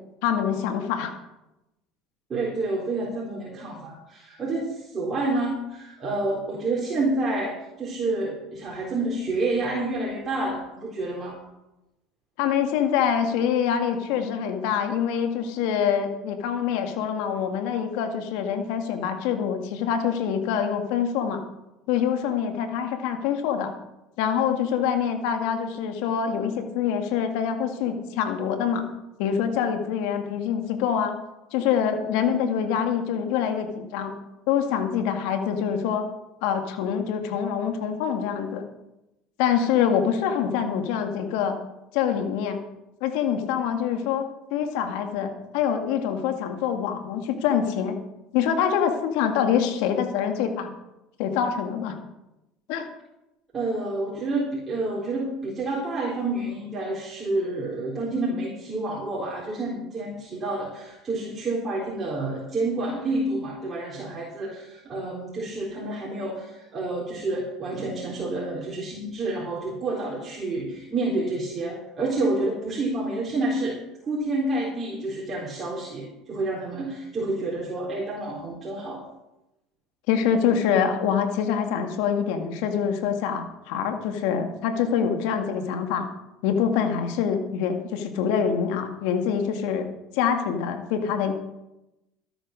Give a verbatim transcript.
他们的想法。对对，我非常赞同你的看法。而且此外呢，呃，我觉得现在就是小孩子们的学业压力越来越大了，你不觉得吗？他们现在学业压力确实很大，因为就是你刚刚我们也说了嘛，我们的一个就是人才选拔制度，其实它就是一个用分数嘛，就优胜劣汰，它是看分数的。然后就是外面大家就是说有一些资源是大家会去抢夺的嘛，比如说教育资源、培训机构啊，就是人们的这个压力就是越来越紧张，都想自己的孩子就是说呃成就是从龙重凤这样子。但是我不是很赞同这样子一个教育理念，而且你知道吗？就是说，对于小孩子，他有一种说想做网红去赚钱，你说他这个思想到底谁的责任最大？谁造成的呢？呃，我觉得比呃，我觉得比较大的一方面原因应该是当今的媒体网络吧，就像你之前提到的，就是缺乏一定的监管力度嘛，对吧？让小孩子，嗯、就是他们还没有，呃，就是完全成熟的就是心智，然后就过早的去面对这些，而且我觉得不是一方面，就现在是铺天盖地就是这样的消息，就会让他们就会觉得说，哎，当网红真好。其实就是我其实还想说一点的是，就是说小孩儿就是他之所以有这样子一个想法，一部分还是源就是主要原因啊，源自于就是家庭的对他的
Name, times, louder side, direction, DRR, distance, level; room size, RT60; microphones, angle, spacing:
voice 1, 0.2-1.1 12.4-21.4 21.9-23.7 24.2-28.9 29.2-31.1 31.5-34.1 34.5-36.1 36.4-38.6 39.4-41.6 41.9-42.6 43.0-48.0 48.3-50.7 51.2-52.0 52.7-52.9 80.1-86.1 86.4-89.9 90.1-91.3, left 8 dB, 75° left, 5 dB, 2.0 m, -25 dB
voice 2, 2.3-11.4 53.5-73.8 74.0-79.0, right 2 dB, 30° right, -3 dB, 3.7 m, -29 dB
13.0 x 9.0 x 6.4 m, 0.93 s
supercardioid pair, 95°, 0 cm